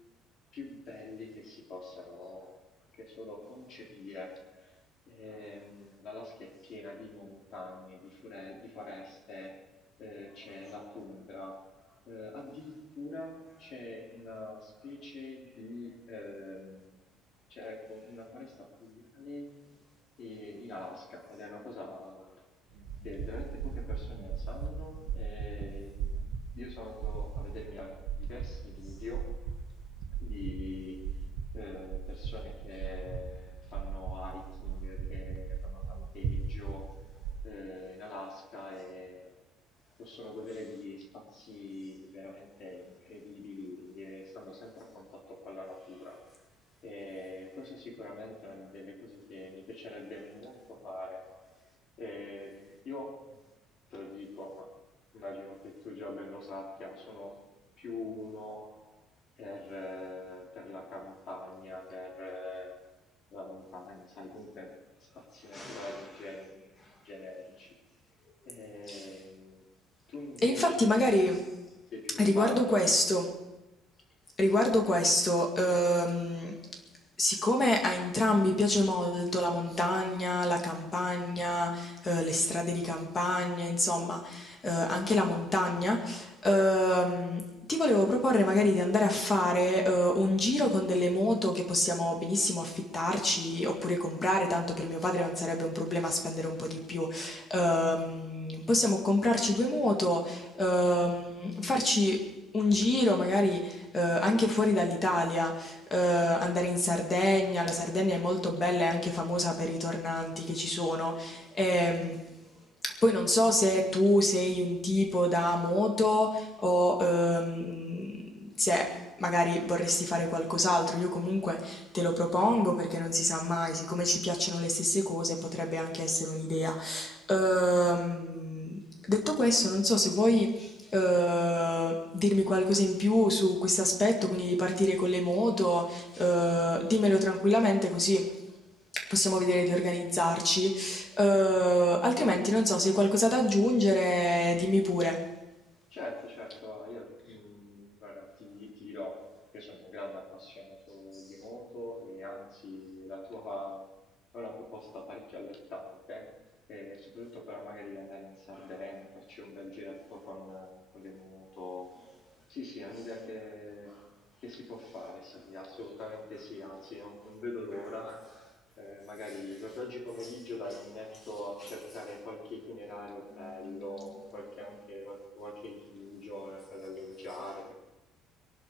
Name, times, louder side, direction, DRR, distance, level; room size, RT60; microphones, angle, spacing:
voice 1, 0.5-2.6 2.9-4.3 5.1-9.6 10.0-11.6 12.1-17.0 17.5-19.5 20.2-22.4 23.0-26.2 26.5-29.3 30.2-31.0 31.5-36.9 37.4-39.3 40.0-46.2 46.8-51.3 52.0-53.2 53.9-54.7 55.1-57.4 57.8-58.7 59.4-62.8 63.3-64.7 65.1-66.7 67.0-67.8 68.5-69.6 70.1-70.9 71.9-73.3 145.9-149.2 149.5-153.9 154.3-156.3 156.7-161.9 162.5-163.9 164.4-168.2 168.8-177.7, left 2 dB, 40° left, -1 dB, 3.5 m, -44 dB
sound 1, 22.7-37.4, right 5 dB, 85° right, 1.8 m, -38 dB
voice 2, 65.5-65.9 68.9-69.1 70.4-71.5 72.2-73.3 74.4-76.5 77.2-87.4 87.7-102.2 102.5-112.2 112.8-128.8 129.1-138.3 138.9-145.2, left 1 dB, 20° left, 2 dB, 2.1 m, -27 dB
22.5 x 12.5 x 4.7 m, 1.0 s
cardioid pair, 175°, 0 cm